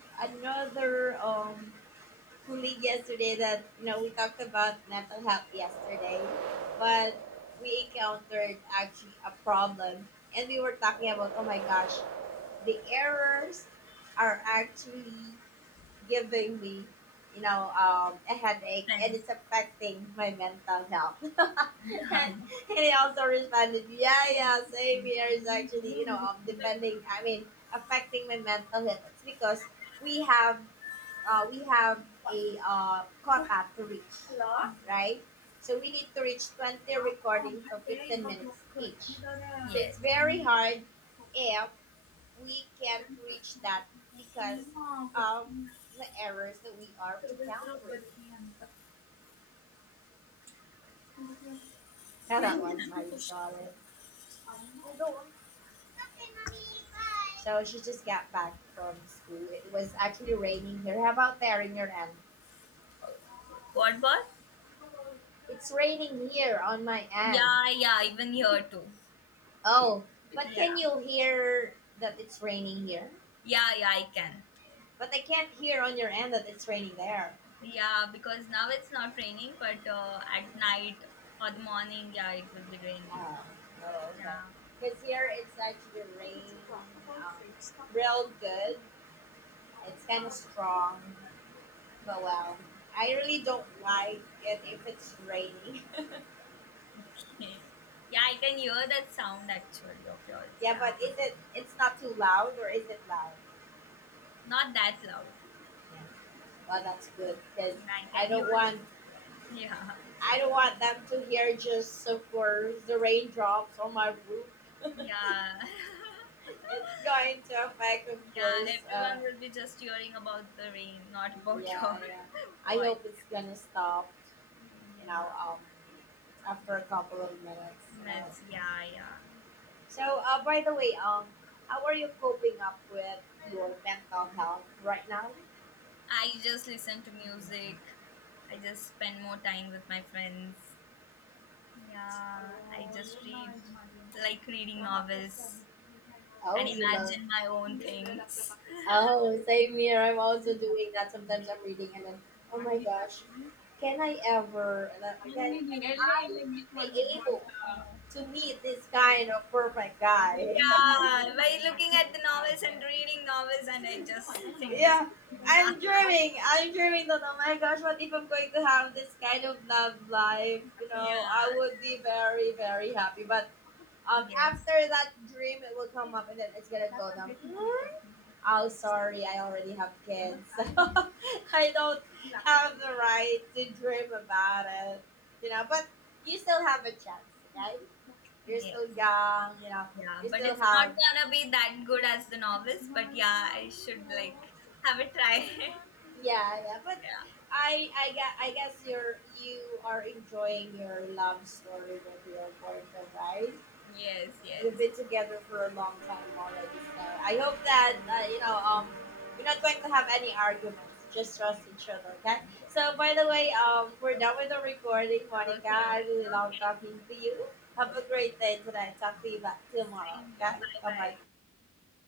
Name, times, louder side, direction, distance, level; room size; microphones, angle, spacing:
voice 1, 0.2-1.7 2.5-6.3 6.8-7.1 7.6-8.9 9.5-10.0 10.3-12.0 12.6-13.6 14.2-15.3 16.1-16.9 17.3-19.2 19.5-21.1 21.4-26.3 26.6-27.4 27.9-29.0 29.4-29.6 30.0-30.7 31.2-34.2 34.9-35.2 35.7-37.6 38.1-38.4 38.8-39.2 39.7-40.8 41.3-41.7 42.4-43.8 44.4-44.6 45.1-45.4 46.0-47.2 47.5-48.0 52.3-53.7 55.0-55.2 56.2-58.5 58.8-59.0 59.3-62.1 65.7-67.4 69.6-70.0 70.4-71.7 72.0-72.1 72.4-73.1 75.1-77.3 83.1-83.4 83.8-84.4 84.8-86.6 87.2-87.4 87.9-88.7 89.8-91.1 92.1-92.6 92.9-94.9 95.2-96.2 100.6-102.8 103.1-103.3 106.7-107.7 108.1-108.8 109.4-109.5 110.2-114.4 114.8-114.9 115.2-115.3 116.5-119.2 121.6-122.2 122.7-122.9 123.3-124.0 125.1-125.6 126.4-127.7 128.1-128.3 130.0-131.2 131.7-133.2 133.5-135.3 146.4-147.1 148.9-152.2 152.5-153.2 153.8-155.5 156.0-156.4 156.8-157.4 158.1-160.6 163.9-164.0 164.4-165.1 165.4-170.6 170.9-173.4 174.1-175.1 175.3-178.0 178.4-185.0 185.4-185.8 186.3-187.2 187.6-187.8 188.5-189.9 190.2-190.9 196.2-197.0 197.5-201.4 201.7-203.5 204.6-206.7 207.0-208.9 209.4-210.7 211.1-211.5 211.9-212.4 212.8-217.5 217.8-221.2, right 1 dB, 10° right, 0.7 m, -31 dB
sound 1, 5.5-8.3 10.8-13.6, right 7 dB, 85° right, 0.3 m, -39 dB
voice 2, 18.9-19.2 21.8-22.5 24.4-24.5 24.9-25.1 25.4-26.7 27.3-27.9 28.4-28.5 28.9-29.0 29.6-30.3 30.8-31.5 32.2-32.3 33.4-33.5 34.3-34.9 37.0-40.5 41.2-41.3 42.9-43.7 44.1-46.0 47.2-48.7 51.2-51.8 52.4-53.3 54.0-55.0 56.5-56.6 63.0-64.4 64.8-65.7 67.2-69.0 70.4-70.8 73.4-74.5 77.6-81.0 81.4-83.3 84.1-84.5 86.3-87.9 89.7-90.4 91.5-91.6 96.9-97.7 98.1-101.0 104.4-105.4 107.8-108.6 109.1-110.0 114.9-117.2 118.2-123.0 124.6-125.3 126.6-126.7 127.9-129.4 133.4-133.7 136.1-138.0 138.5-140.6 141.8-149.4 150.4-150.6 151.3-151.4 152.5-153.5 155.2-158.0 160.2-164.9 165.4-166.2 170.9-171.9 172.4-172.5 174.1-174.5 176.9-178.1 180.1-181.0 182.2-182.5 187.5-187.7 188.1-188.2 188.5-188.8 189.9-194.5 194.8-196.2 197.0-197.3 203.8-204.7 208.7-208.9 212.4-212.5 214.1-214.2 215.3-216.7 217.9-218.0 218.4-218.5 219.2-219.3 220.0-221.1, left 10 dB, 80° left, 0.3 m, -35 dB
sound 2, 206.0-211.1, right 3 dB, 70° right, 0.9 m, -44 dB
5.1 x 2.2 x 4.1 m
head